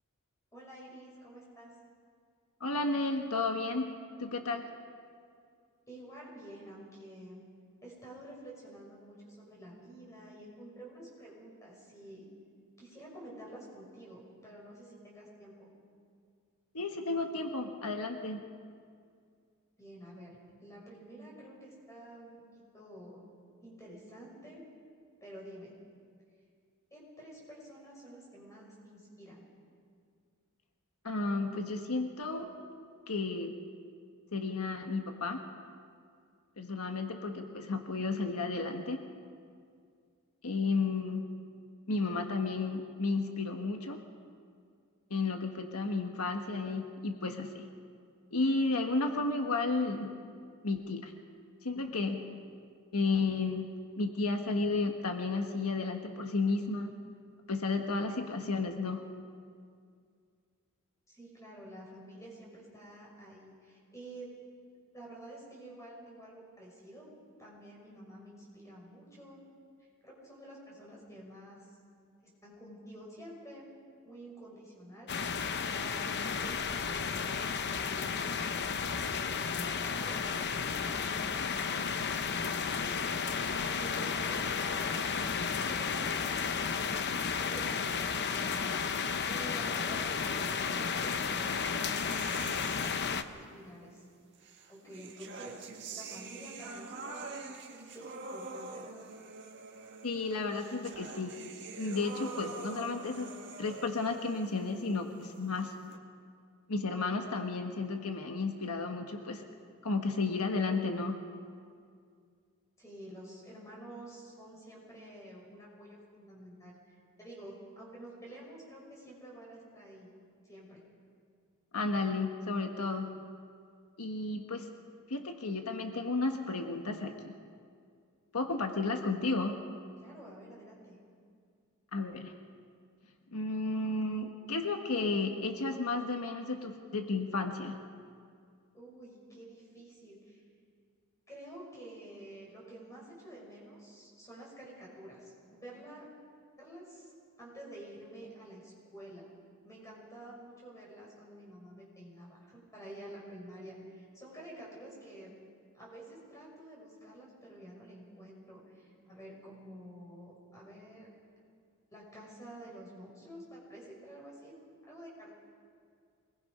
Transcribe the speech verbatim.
Hola Iris, ¿cómo estás? Hola Nel, ¿todo bien? ¿Tú qué tal? Igual bien, aunque he estado reflexionando mucho sobre la vida y encontré unas preguntas y quisiera comentarlas contigo, pero no sé si tengas tiempo. Sí, sí tengo tiempo. Adelante. Bien, a ver, la primera creo que está un poquito interesante, pero dime, ¿qué tres personas son las que más te inspiran? Am, pues yo siento que sería mi papá, personalmente, porque pues ha podido salir adelante. Em, Mi mamá también me inspiró mucho en lo que fue toda mi infancia y, y pues así. Y de alguna forma igual mi tía. Siento que em, mi tía ha salido también así adelante por sí misma, a pesar de todas las situaciones, ¿no? Sí, claro, la familia siempre está ahí. Y la verdad es que yo igual tengo algo parecido. También mi mamá me inspira mucho. Creo que son de las personas que más están contigo siempre, muy incondicional. Y y la verdad es que sí, mira, es, ok, entonces la familia también juega un súper importante rol. Sí, la verdad siento que sí. De hecho, pues no solamente esas tres personas que mencioné, sino pues más. Mis hermanos también siento que me han inspirado mucho, pues como que seguir adelante, ¿no? Sí, los hermanos son siempre un apoyo fundamental. Te digo, aunque nos peleemos, creo que siempre van a estar ahí, siempre. Ándale, sobre todo. Y pues fíjate que yo también tengo unas preguntas aquí. ¿Puedo compartirlas contigo? Claro, a ver, adelante. A ver, mm, ¿qué es lo que echas más de menos de tu, de tu infancia? Uy, qué difícil. Creo que lo que más echo de menos son las caricaturas. Verla, verlas antes de irme a la escuela. Me encantaba mucho verlas cuando mi mamá me peinaba para ir a la primaria. Son caricaturas que a veces trato de buscarlas, pero ya no le encuentro. A ver, como, a ver, La Casa de los Monstruos, me parece que era algo así. Algo de cartoon.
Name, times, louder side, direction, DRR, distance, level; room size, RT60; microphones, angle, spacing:
voice 1, 0.5-1.7 5.9-7.4 7.8-12.3 12.8-15.7 19.8-23.2 23.6-24.6 25.2-25.8 26.9-29.4 61.1-64.3 64.9-67.1 67.4-69.4 69.8-71.6 72.2-73.6 74.0-75.1 75.7-78.7 79.2-83.0 83.6-85.0 85.6-86.9 87.3-88.7 89.3-91.7 92.4-94.0 94.7-97.5 97.9-99.1 112.8-120.1 120.4-120.8 130.0-131.0 138.7-140.4 141.3-146.1 146.6-147.1 147.4-149.3 149.6-155.3 155.7-161.1 161.9-164.5 164.8-165.3, right 1 dB, 15° left, -3 dB, 6.2 m, -50 dB
voice 2, 2.6-3.9 4.2-4.6 16.7-18.4 31.0-32.5 33.1-33.5 34.3-35.4 36.6-39.0 40.4-41.2 41.9-44.0 45.1-47.6 48.3-50.1 50.6-51.1 51.6-52.2 52.9-53.7 54.0-56.9 57.5-59.0 100.0-101.4 101.8-103.3 103.6-105.7 106.7-109.5 109.8-111.2 121.7-123.1 124.0-124.7 125.1-127.3 128.3-129.6 131.9-132.3 133.3-137.8, left 3 dB, 85° left, 4 dB, 1.4 m, -32 dB
sound 1, 75.1-93.2, left 6 dB, 50° left, 0.8 m, -33 dB
sound 2, 90.0-93.4 94.4-106.0, right 4 dB, 55° right, 1.8 m, -46 dB
24.5 x 20.5 x 5.5 m, 2.2 s
head